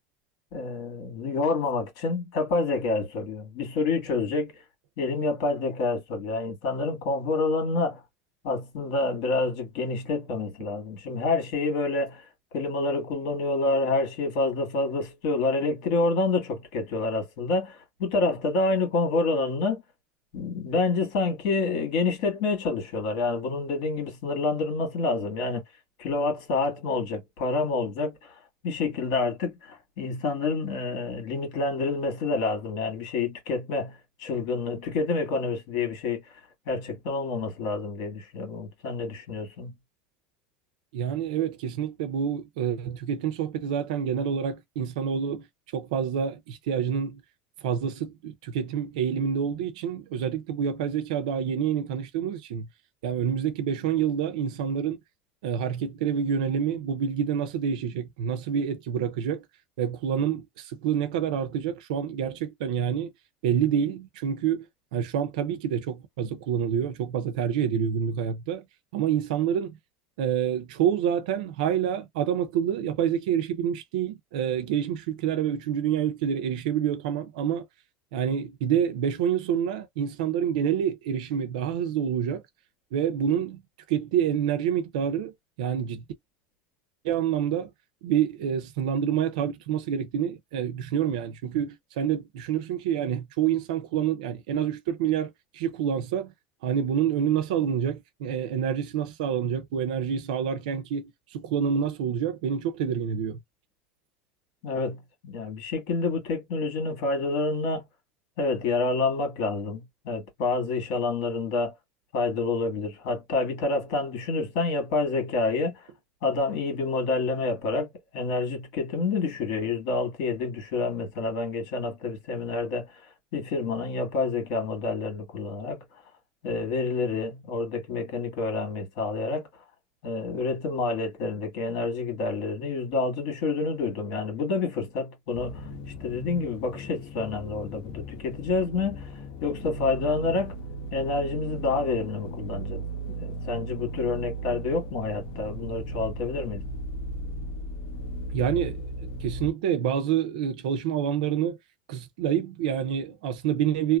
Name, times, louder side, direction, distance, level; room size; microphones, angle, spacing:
voice 1, 0.5-4.6 5.0-8.0 8.4-12.3 12.5-19.8 20.3-25.6 26.0-36.2 36.7-39.7 104.6-107.9 108.4-111.8 112.1-115.8 116.2-117.9 118.1-122.9 123.3-125.8 126.4-129.5 130.0-135.7 136.0-140.6 140.9-142.8 143.2-146.7, left 3 dB, 70° left, 1.7 m, -28 dB
voice 2, 40.9-45.5 45.7-47.2 47.6-52.7 53.0-55.0 55.4-59.4 59.8-63.1 63.4-64.6 64.9-68.6 68.9-69.7 70.2-77.7 78.1-82.4 82.9-83.6 83.9-85.3 85.6-86.0 87.0-87.7 88.0-96.3 96.6-103.4 148.3-151.6 151.9-154.0, right 8 dB, 85° right, 0.5 m, -27 dB
sound 1, 135.3-149.5, right 1 dB, 55° left, 0.8 m, -36 dB
2.9 x 2.4 x 2.3 m
supercardioid pair, 145°, 4 cm